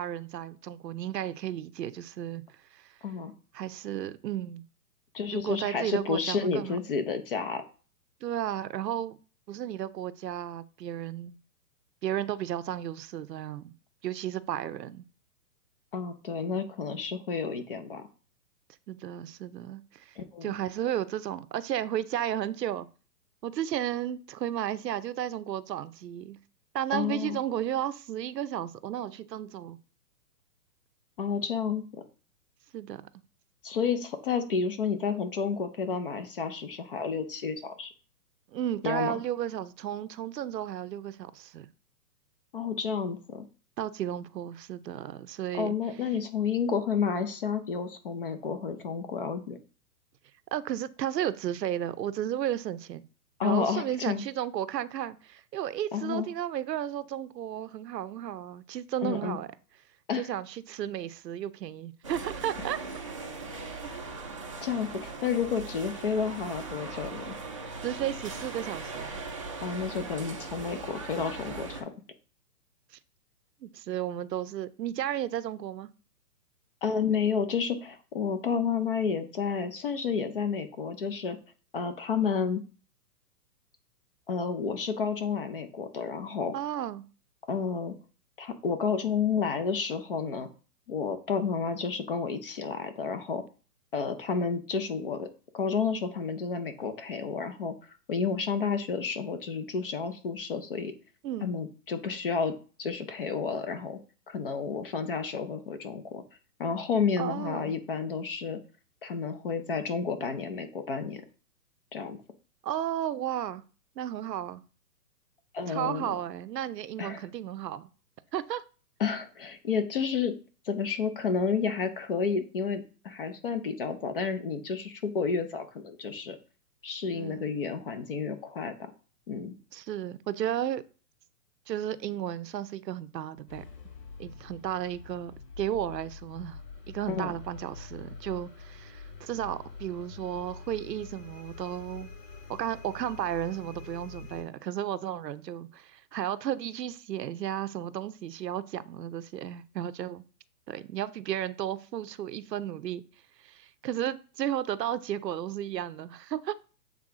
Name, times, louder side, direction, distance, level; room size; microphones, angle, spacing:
voice 1, 0.0-2.4 2.7-2.8 3.5-4.6 5.3-6.8 8.2-9.2 9.5-11.4 12.0-13.7 14.0-15.1 18.9-20.1 20.4-22.9 23.4-26.4 26.7-29.8 32.7-33.0 38.5-41.7 43.8-45.7 50.5-53.0 53.4-59.5 60.2-62.8 63.6-63.7 67.8-69.1 73.6-75.9 86.5-87.0 101.2-101.5 107.2-107.7 112.6-113.6 114.0-114.6 115.7-117.8 118.3-118.6 127.1-127.4 129.7-130.8 131.7-133.6 134.2-135.3 135.6-136.6 136.9-142.1 142.5-150.2 150.7-153.0 153.4-156.6, right 11 dB, 85° right, 0.6 m, -33 dB
voice 2, 5.1-7.6 15.9-18.0 20.2-20.5 26.9-27.4 31.2-32.0 33.6-37.9 38.8-39.1 42.5-43.4 45.5-49.6 53.4-54.2 55.9-56.3 59.0-59.4 60.1-60.3 64.6-67.3 69.6-71.9 76.8-81.4 81.7-82.6 84.3-86.5 87.5-87.9 88.4-90.5 90.9-93.4 93.9-95.3 95.5-97.7 98.1-100.9 101.4-104.0 104.3-106.2 106.6-108.6 109.0-111.2 111.9-112.2 115.5-116.2 117.0-117.3 119.0-120.4 120.7-126.4 126.8-128.7 129.3-129.6 137.1-137.3, left 6 dB, 35° left, 0.6 m, -31 dB
sound 1, 62.0-71.8, right 3 dB, 20° right, 0.4 m, -39 dB
sound 2, 133.5-144.4, left 4 dB, 70° left, 2.7 m, -45 dB
7.6 x 3.5 x 3.7 m
hypercardioid pair, 155°, 48 cm